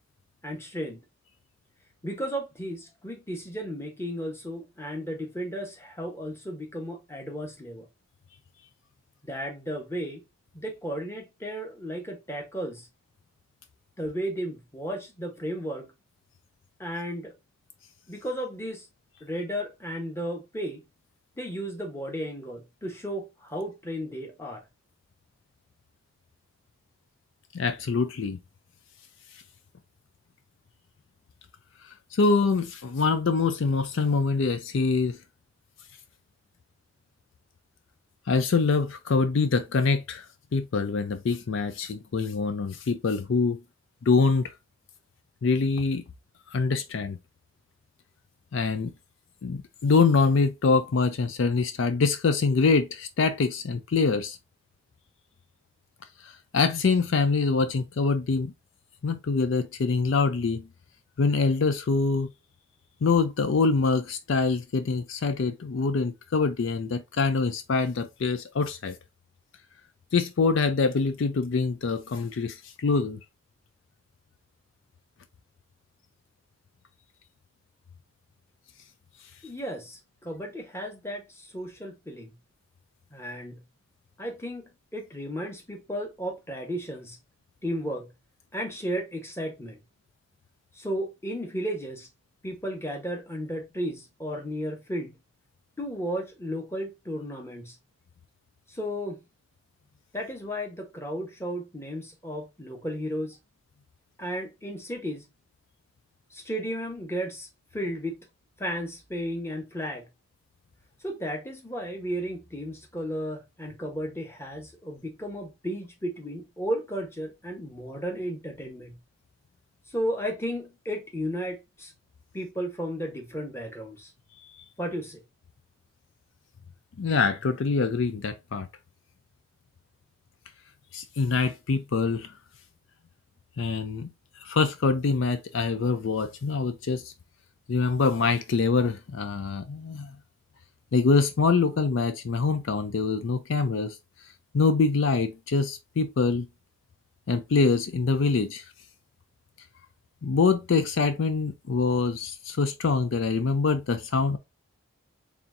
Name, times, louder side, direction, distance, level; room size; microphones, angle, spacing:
voice 1, 0.4-1.0 2.0-7.9 9.2-10.2 10.5-12.9 14.0-15.9 16.8-17.3 18.1-18.9 19.2-20.8 21.4-24.6 79.4-82.3 83.1-83.6 84.2-87.2 87.6-88.1 88.5-89.8 90.7-92.1 92.4-95.2 95.8-97.8 98.7-99.2 100.1-103.4 104.2-105.2 106.3-107.5 107.7-108.2 108.6-110.1 111.0-119.0 119.9-121.9 122.3-124.1 124.8-125.2, equal, 10° left, 1.0 m, -34 dB
voice 2, 27.5-28.4 32.1-35.2 38.3-40.3 40.5-43.6 44.0-44.5 45.4-46.0 46.5-47.2 48.5-48.9 49.4-54.4 56.2-58.5 59.0-60.7 61.2-62.3 63.0-69.0 70.1-73.2 124.5-124.6 127.0-128.7 130.9-132.3 133.6-134.1 134.4-137.1 137.7-140.2 140.9-144.0 144.5-146.5 147.3-148.6 150.2-154.4, left 4 dB, 65° left, 0.4 m, -25 dB
4.3 x 3.5 x 2.6 m
head